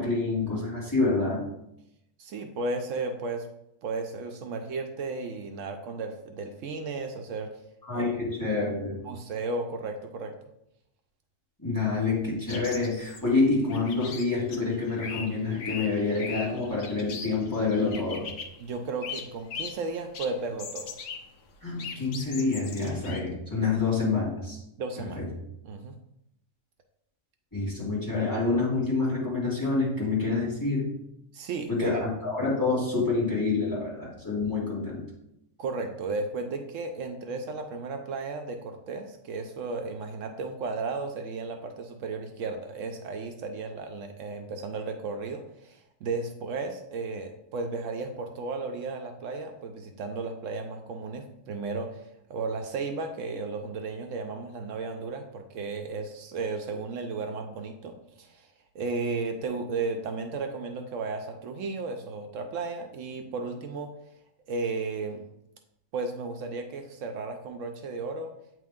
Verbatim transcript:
clean, cosas así, ¿verdad? Sí, puedes, eh, puedes, puedes eh, sumergirte y nadar con delf- delfines, hacer Ay, qué chévere. buceo, correcto, correcto. Dale, qué chévere. Oye, ¿y cuántos días tú crees que me recomiendas que me debería de quedar como para tener tiempo de verlo todo? Yo creo que con quince días puedes verlo todo. Quince días, ya está bien. Son unas dos semanas. Dos semanas. Perfecto. Ujú. Listo, muy chévere. ¿Algunas últimas recomendaciones que me quieras decir? Sí, Porque eh, hasta ahora todo súper increíble, la verdad. Estoy muy contento. correcto. Después de que entres a la primera playa de Cortés, que eso, imagínate un cuadrado, sería en la parte superior izquierda. Es, ahí estaría la- la- eh, empezando el recorrido. Después, eh, pues viajarías por toda la orilla de la playa, pues visitando las playas más comunes. Primero, por la Ceiba, que los hondureños le llamamos la Novia Honduras, porque es, eh, según el lugar más bonito. Eh, te eh, también te recomiendo que vayas a Trujillo, eso es otra playa. Y por último, eh, pues me gustaría que cerraras con broche de oro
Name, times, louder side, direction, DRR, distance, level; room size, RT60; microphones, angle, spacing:
voice 1, 0.0-1.5 7.8-9.0 11.6-18.3 21.6-24.6 25.2-25.3 27.5-30.9 31.7-35.0, left 3 dB, 15° left, -7 dB, 2.2 m, -27 dB
voice 2, 2.2-3.5 3.8-7.5 7.9-8.1 9.0-10.3 18.6-20.9 24.8-25.2 25.6-25.9 31.3-31.9 35.6-58.5 58.7-63.9 64.5-65.2 65.9-68.3, right 3 dB, 75° right, 5 dB, 1.0 m, -34 dB
sound 1, 12.5-18.6 19.0-19.9 20.1-21.3 21.5-23.2, left 5 dB, 75° left, 1.1 m, -40 dB
8.5 x 3.3 x 3.6 m, 0.79 s
omnidirectional pair, 1.3 m